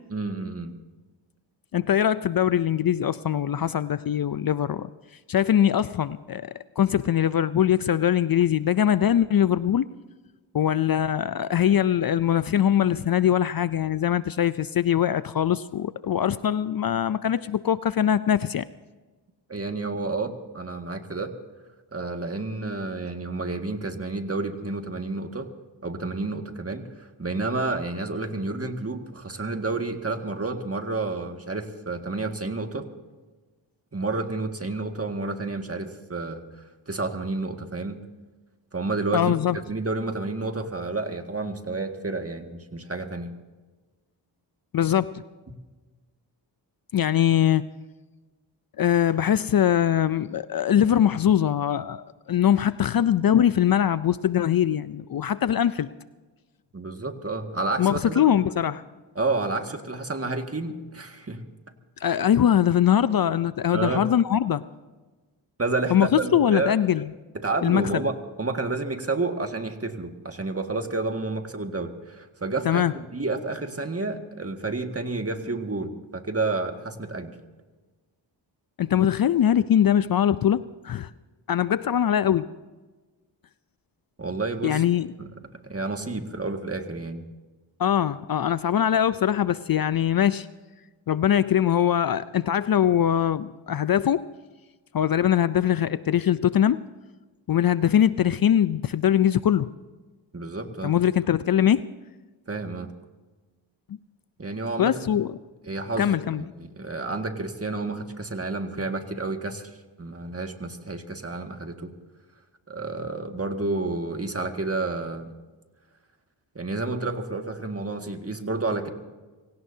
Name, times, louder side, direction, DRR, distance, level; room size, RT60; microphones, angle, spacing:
voice 1, 0.1-0.7 19.5-21.3 21.9-25.5 25.8-32.9 33.9-38.0 38.7-39.3 39.7-43.3 56.7-58.2 59.2-61.4 63.7-64.0 65.6-66.7 67.3-77.4 84.2-84.8 85.2-85.3 85.6-87.2 100.3-100.9 102.5-102.9 104.4-105.2 105.7-109.7 110.0-111.9 112.7-115.3 116.6-118.9, right 3 dB, 30° right, 5 dB, 1.9 m, -30 dB
voice 2, 1.7-4.9 5.3-9.9 10.5-18.6 39.1-39.6 44.7-45.2 46.9-47.7 48.8-55.9 57.8-58.8 62.0-64.6 65.9-67.1 67.6-68.0 72.6-72.9 78.8-81.1 81.5-82.5 84.6-85.1 87.8-90.5 91.1-94.3 94.9-96.8 97.5-99.7 100.8-101.8 104.8-105.4 106.0-106.4, left 10 dB, 50° left, 16 dB, 0.5 m, -22 dB
27.0 x 17.5 x 2.8 m, 1.3 s
cardioid pair, 50°, 47 cm